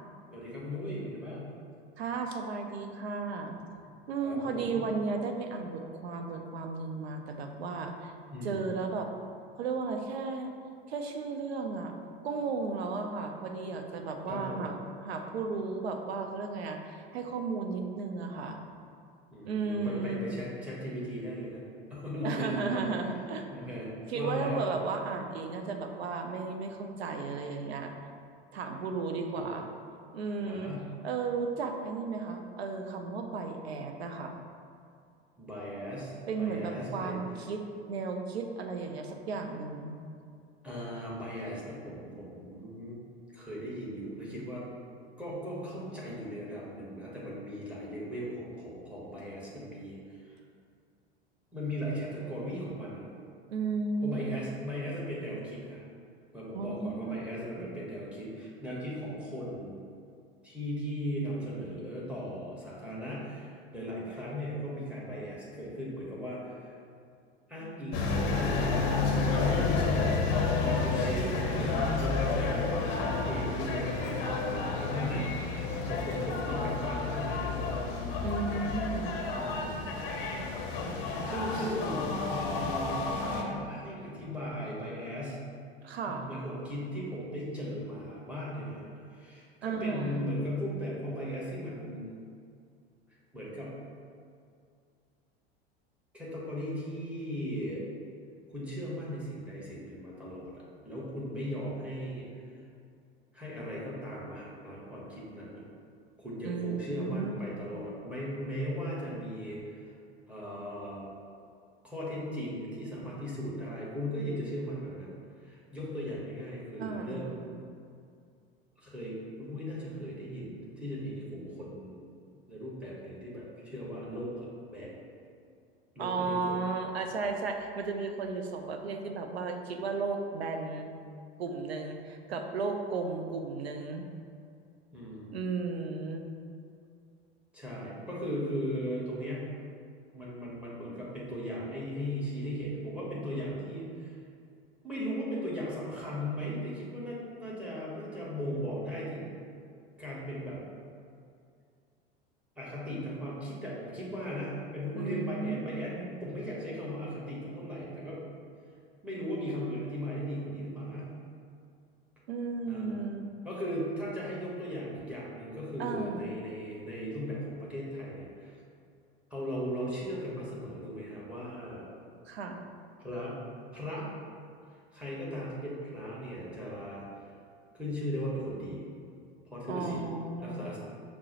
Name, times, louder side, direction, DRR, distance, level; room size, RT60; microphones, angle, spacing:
voice 1, 0.3-1.5 4.2-4.8 8.3-8.6 14.3-14.6 19.3-21.6 21.9-22.9 23.5-24.6 29.3-29.6 30.4-30.9 35.4-37.2 40.6-43.0 43.3-44.7 45.2-50.3 51.5-53.1 54.0-55.8 56.3-59.8 60.4-66.8 67.5-72.6 73.3-77.7 79.3-79.9 81.2-85.4 86.1-92.2 93.3-93.8 96.1-97.8 98.5-102.3 103.3-105.6 106.2-109.9 110.3-111.1 111.8-117.4 118.8-122.0 122.3-125.0 125.9-126.6 134.9-135.5 137.5-139.5 140.1-144.2 144.8-149.4 150.0-150.6 152.6-155.9 156.2-158.2 159.0-161.1 162.7-163.0 163.4-168.6 169.3-171.9 173.0-173.5 173.7-174.1 174.9-177.3 177.7-178.9 179.4-180.2 180.4-180.8, equal, 5° right, -6 dB, 1.0 m, -37 dB
voice 2, 2.0-3.6 4.1-8.1 8.4-9.1 9.6-10.5 10.9-11.9 12.2-18.6 19.4-20.3 22.2-23.5 24.1-27.9 28.5-29.6 30.1-30.7 31.0-34.3 36.3-37.6 37.9-40.0 53.5-54.3 56.5-57.7 67.6-67.7 78.2-79.2 85.8-86.3 89.6-90.3 106.4-107.7 116.8-117.5 126.0-130.9 131.4-134.0 135.3-136.3 154.9-155.7 156.0-156.1 162.3-163.4 165.8-166.3 172.3-172.6 179.7-180.6, right 4 dB, 80° right, 5 dB, 0.5 m, -34 dB
sound 1, 67.9-83.4, left 4 dB, 45° left, 0.6 m, -30 dB
5.8 x 2.0 x 2.8 m, 2.3 s
figure-of-eight pair, 80°, 32 cm